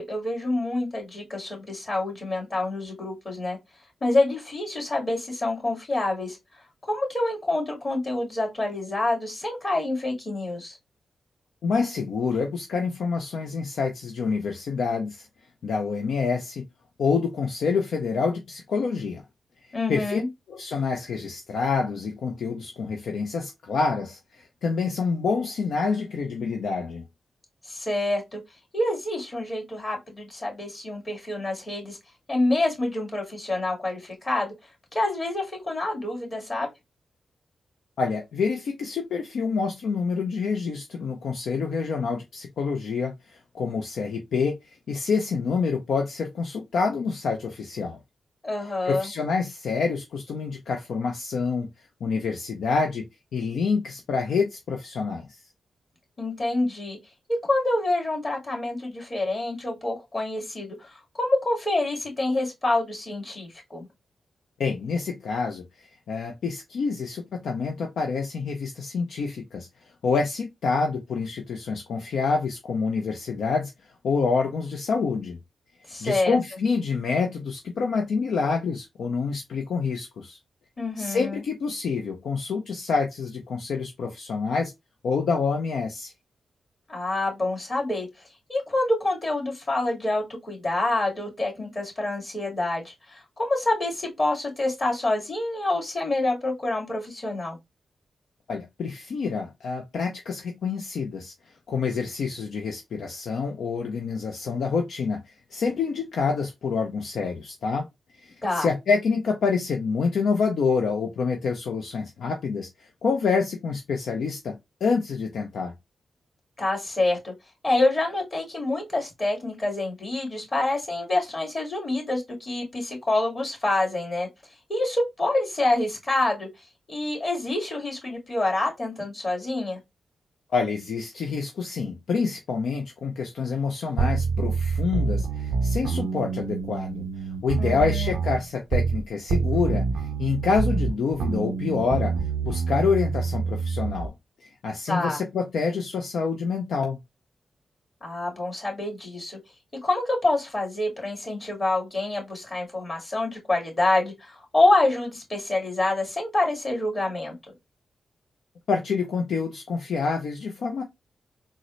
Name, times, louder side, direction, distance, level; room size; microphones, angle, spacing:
voice 1, 0.0-3.6 4.0-6.4 6.8-10.8 19.7-20.3 27.6-28.4 28.7-32.0 32.3-34.5 34.9-36.7 48.4-49.1 56.2-57.0 57.3-63.9 75.9-76.4 80.8-81.4 86.9-88.1 88.5-97.6 108.4-108.7 116.6-117.3 117.6-124.3 124.7-126.5 126.9-129.8 137.6-138.1 144.9-145.2 148.0-149.4 149.8-157.4, left 2 dB, 45° left, 2.2 m, -27 dB
voice 2, 11.6-15.3 15.6-16.6 17.0-19.2 19.9-20.2 20.5-27.0 38.0-43.1 43.5-44.6 44.9-48.0 48.9-51.7 52.0-53.1 53.3-55.4 64.6-65.6 66.1-69.7 70.0-73.7 74.0-75.4 76.0-80.4 81.0-84.7 85.0-86.1 98.5-101.3 101.7-107.9 108.2-115.7 130.5-137.0 137.4-142.1 142.4-144.1 144.4-147.0 158.7-160.8, left 5 dB, 75° left, 0.4 m, -27 dB
sound 1, 134.0-139.0 139.3-144.1, right 5 dB, 85° right, 0.5 m, -26 dB
3.9 x 2.0 x 3.0 m
supercardioid pair, 45°, 0 cm